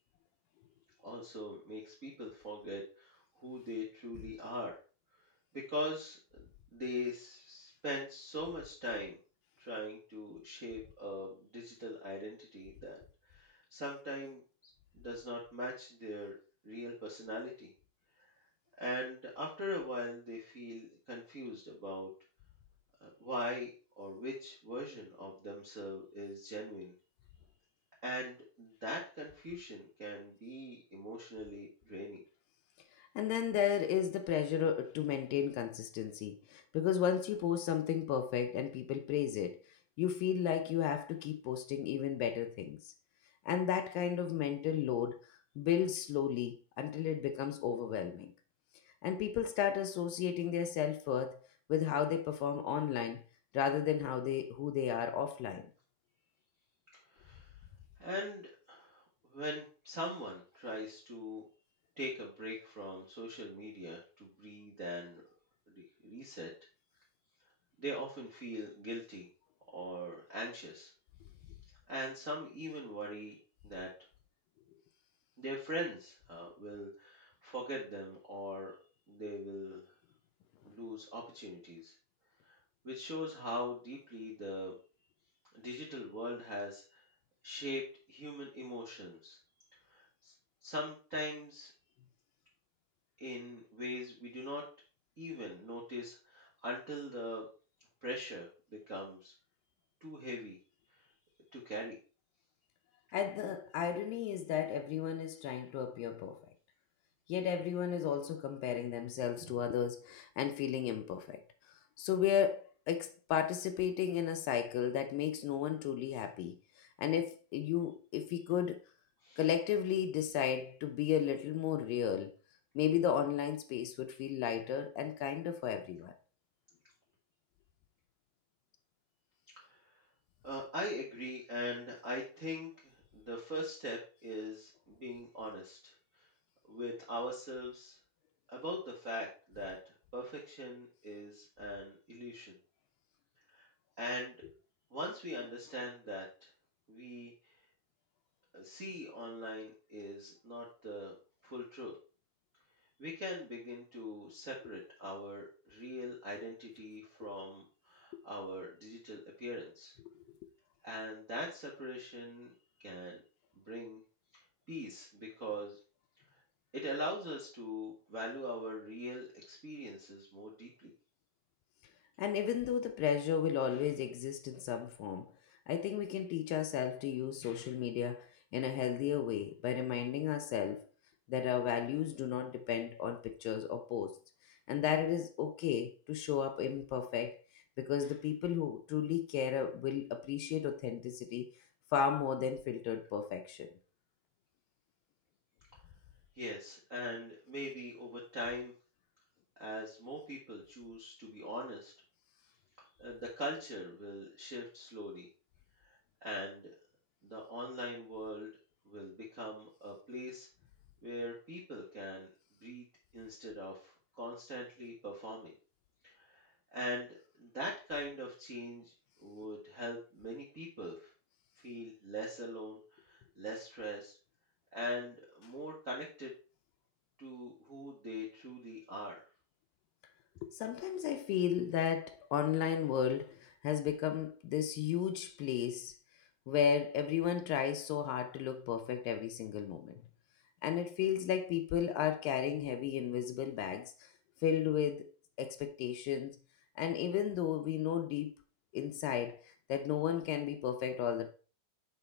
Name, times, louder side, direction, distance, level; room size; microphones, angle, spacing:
voice 1, 1.0-4.8 5.5-6.2 6.7-9.2 9.6-13.0 13.3-16.3 16.6-17.7 18.2-18.3 18.8-22.1 23.0-23.7 24.0-26.9 28.0-32.2 56.9-57.5 58.0-61.4 62.0-65.2 65.7-66.5 67.8-69.3 69.7-70.9 71.9-73.4 73.6-73.9 75.4-78.7 79.1-79.8 80.6-81.9 82.4-82.6 82.8-84.7 85.5-87.0 87.4-89.4 89.9-90.3 90.6-91.7 93.2-94.6 95.2-97.4 98.0-99.3 100.0-100.6 101.5-101.9 119.2-119.4 129.6-130.0 130.4-136.3 136.7-138.0 138.5-142.6 143.5-143.7 144.0-144.3 144.9-146.5 146.9-147.5 148.5-151.1 151.4-152.0 153.0-159.9 160.8-162.5 162.8-163.2 163.7-164.0 164.3-164.4 164.7-165.8 166.7-170.9 196.3-198.7 199.6-201.9 203.0-205.3 205.8-206.7 207.2-208.5 208.8-210.5 211.0-212.3 212.6-212.8 213.1-215.5 216.0-218.9 219.2-221.1 221.6-224.1 224.7-226.3 227.2-229.2, left 1 dB, 80° right, 0.7 m, -42 dB
voice 2, 33.2-39.6 40.0-42.9 43.5-45.2 45.6-48.3 49.0-51.4 51.7-53.2 53.5-55.7 103.1-106.4 107.3-111.4 112.0-116.5 117.0-118.8 119.4-122.3 122.8-126.1 172.2-175.3 175.7-180.8 181.3-184.2 184.7-187.4 187.8-191.5 191.9-193.7 230.4-235.9 236.5-240.0 240.6-244.1 244.4-245.1 245.4-246.4 246.8-248.3 248.7-249.4 249.7-251.3, left 9 dB, 80° left, 2.3 m, -34 dB
6.8 x 4.9 x 4.3 m
omnidirectional pair, 4.1 m